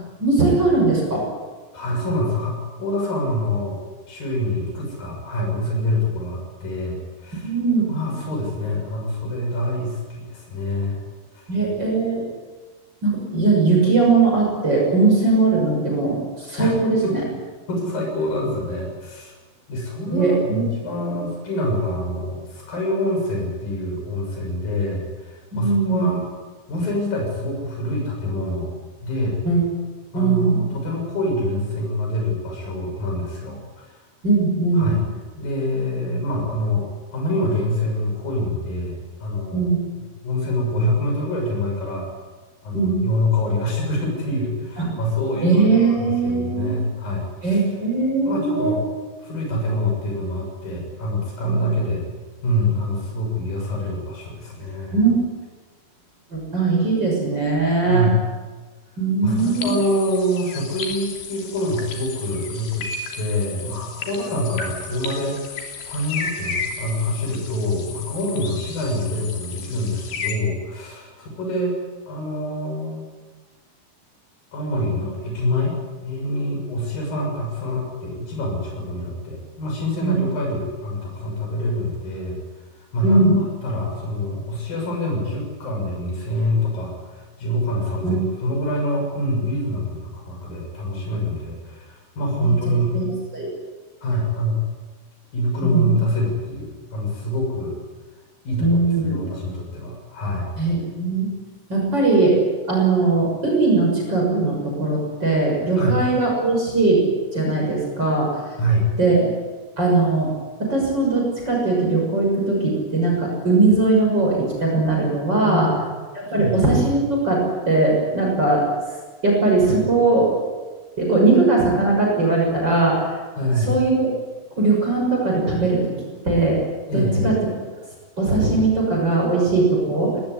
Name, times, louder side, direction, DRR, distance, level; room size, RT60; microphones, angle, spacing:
voice 1, 0.2-1.2 7.4-8.1 11.5-12.2 13.0-17.2 20.1-20.7 21.0-21.2 25.5-26.1 29.4-29.6 30.1-30.6 34.2-35.0 39.5-39.8 42.7-43.0 44.8-44.9 45.4-46.7 47.4-48.8 51.4-51.6 54.9-55.2 56.3-58.1 59.0-59.7 80.0-80.2 83.0-83.4 88.0-88.2 92.4-92.5 92.9-93.1 93.3-93.5 95.6-95.9 98.6-99.2 100.6-101.3 101.7-102.4 102.7-107.0 107.3-108.4 109.0-109.3 109.8-110.3 110.6-115.7 116.2-118.6 119.2-120.3 121.0-123.1 123.7-124.1 124.6-125.9 126.2-126.6 126.9-127.4 128.2-130.2, right 3 dB, 25° right, -2 dB, 6.9 m, -19 dB
voice 2, 1.7-3.8 4.0-7.5 7.9-11.0 11.3-11.5 16.6-16.7 17.0-17.2 17.7-19.3 19.7-26.2 26.7-28.7 29.0-29.4 30.1-34.0 34.7-35.0 35.4-39.7 40.2-42.1 42.6-47.6 48.3-48.8 49.2-52.0 52.4-55.0 57.9-58.3 59.2-62.9 63.1-65.5 65.8-71.7 72.1-73.2 74.5-75.8 76.0-82.4 82.9-92.9 94.0-94.6 95.3-97.7 98.4-100.5 105.8-106.0 108.6-108.9 115.4-116.0 116.4-116.6 116.8-116.9 123.4-123.8 126.9-127.3, left 1 dB, 55° left, 0 dB, 8.3 m, -25 dB
sound 1, 59.4-70.3, left 5 dB, 85° left, 5.1 m, -33 dB
20.0 x 19.5 x 9.9 m, 1.3 s
omnidirectional pair, 4.8 m